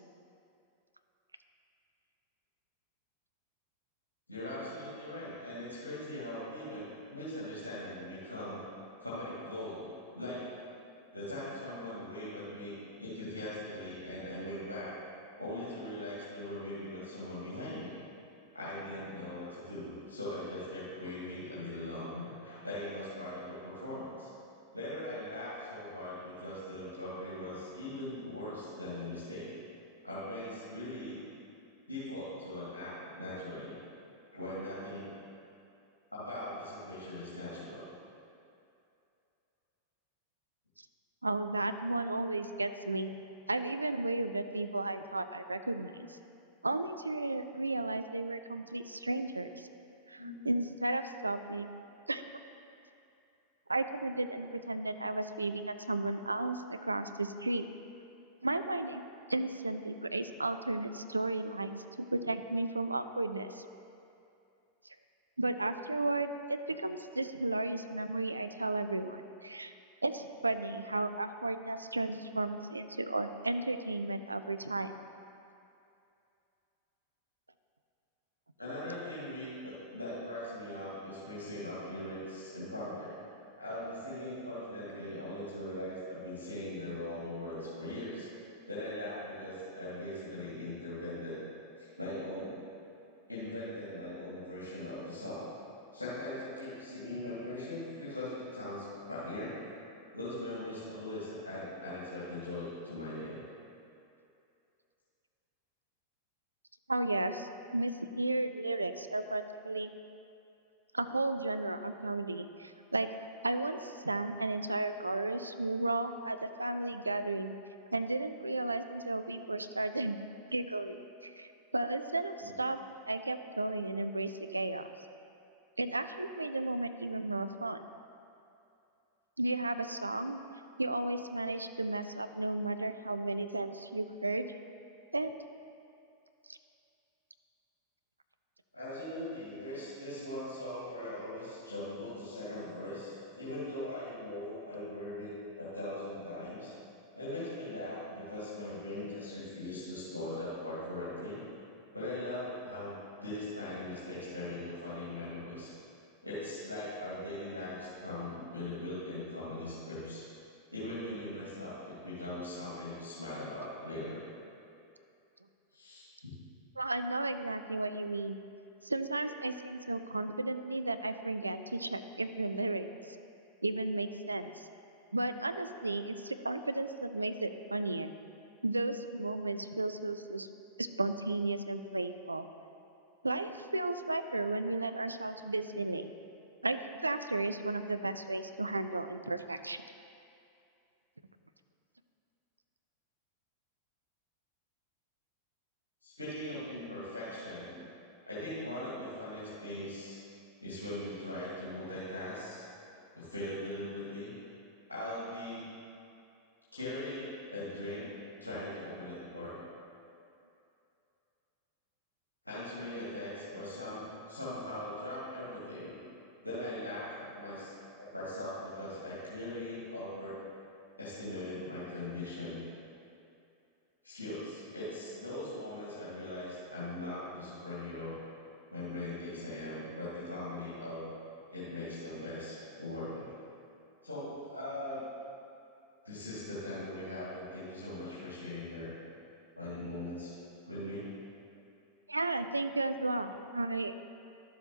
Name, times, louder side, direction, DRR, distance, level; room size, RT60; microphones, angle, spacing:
voice 1, 4.3-8.6 9.0-9.8 10.1-10.4 11.1-12.7 13.0-14.9 15.4-17.9 18.5-24.3 24.7-29.5 30.0-31.2 31.9-33.8 34.3-35.1 36.1-37.8 50.2-50.3 78.6-83.1 83.6-88.3 88.7-91.4 91.8-92.6 93.3-95.5 95.9-99.5 100.1-103.4 122.4-122.5 138.7-145.3 145.6-146.7 147.1-151.4 151.9-153.0 153.2-155.7 156.2-160.2 160.7-164.2 165.7-166.3 169.2-169.3 196.0-197.8 198.3-200.2 200.6-202.6 203.1-204.3 204.9-205.6 206.7-208.0 208.4-209.6 212.4-216.0 216.4-217.7 218.0-220.4 221.0-222.6 224.0-228.2 228.7-231.1 231.5-233.3 234.0-235.0 236.0-238.9 239.6-240.4 240.7-241.0, left 1 dB, 80° left, -10 dB, 2.1 m, -40 dB
voice 2, 41.2-43.1 43.5-46.2 46.6-49.7 50.1-51.7 52.1-52.2 53.7-57.7 58.4-59.0 59.3-63.6 65.4-69.7 70.0-74.9 106.9-109.9 110.9-113.1 113.4-117.5 117.9-120.2 120.5-122.8 123.1-124.9 125.8-127.8 129.4-130.4 130.8-134.5 135.1-135.3 136.5-136.6 166.8-168.4 168.8-173.2 173.6-174.7 175.1-178.1 178.6-180.5 180.8-182.5 183.2-186.1 186.6-189.9 242.1-243.9, right 2 dB, 80° right, 10 dB, 0.3 m, -34 dB
12.5 x 7.1 x 2.9 m, 2.6 s
figure-of-eight pair, 90°, 0 cm